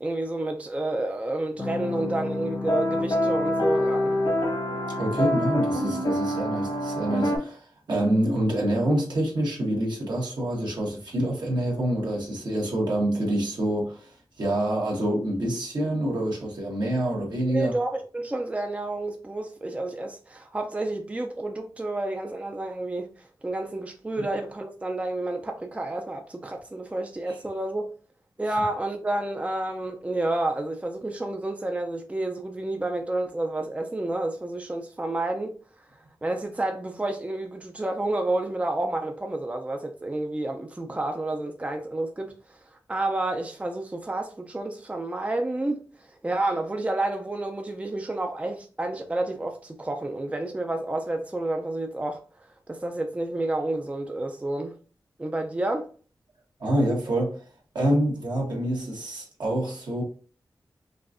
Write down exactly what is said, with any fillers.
Irgendwie so mit, äh, ähm, Trennen und dann irgendwie Ge Gewichte und so, ja. Okay, ja, das ist das ist sehr nice, das ist sehr nice. Ähm, und ernährungstechnisch, wie liegst du da so? Also schaust du viel auf Ernährung oder ist es eher so dann für dich so, ja, also ein bisschen oder schaust du eher mehr oder Ne, weniger? doch, ich bin schon sehr ernährungsbewusst. Ich, also ich esse hauptsächlich Bioprodukte, weil die ganz anderen sagen irgendwie, mit dem ganzen Gesprühe da, ich konnte dann da irgendwie meine Paprika erstmal abzukratzen, bevor ich die esse oder so. Ja, und dann, ähm, ja, also ich versuche mich schon gesund zu ernähren. Also ich gehe so gut wie nie bei McDonald's oder sowas essen, ne? Das versuche ich schon zu vermeiden. Wenn es jetzt halt, bevor ich irgendwie total verhungere, hole ich mir da auch mal eine Pommes oder sowas jetzt irgendwie am Flughafen oder so, wenn es gar nichts anderes gibt. Aber ich versuche so Fastfood schon zu vermeiden. Ja, und obwohl ich alleine wohne, motiviere ich mich schon auch eigentlich, eigentlich relativ oft zu kochen. Und wenn ich mir was auswärts hole, dann versuche ich jetzt auch, dass das jetzt nicht mega ungesund ist. So. Und bei dir? Ah, ja, voll. Ähm, ja, bei mir ist es auch so.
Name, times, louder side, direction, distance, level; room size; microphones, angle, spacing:
voice 1, 0.0-4.2 17.5-27.9 28.4-35.6 36.2-42.6 42.9-52.2 52.7-54.8 55.2-55.9, right 2 dB, 15° right, 0.4 m, -30 dB
sound 1, 1.6-7.4, left 1 dB, 85° left, 1.5 m, -26 dB
voice 2, 5.0-17.7 24.2-24.3 27.3-27.4 56.6-57.4 57.7-60.0, right 1 dB, 70° right, 1.6 m, -26 dB
5.2 x 2.6 x 2.5 m
wide cardioid pair, 85°, 8 cm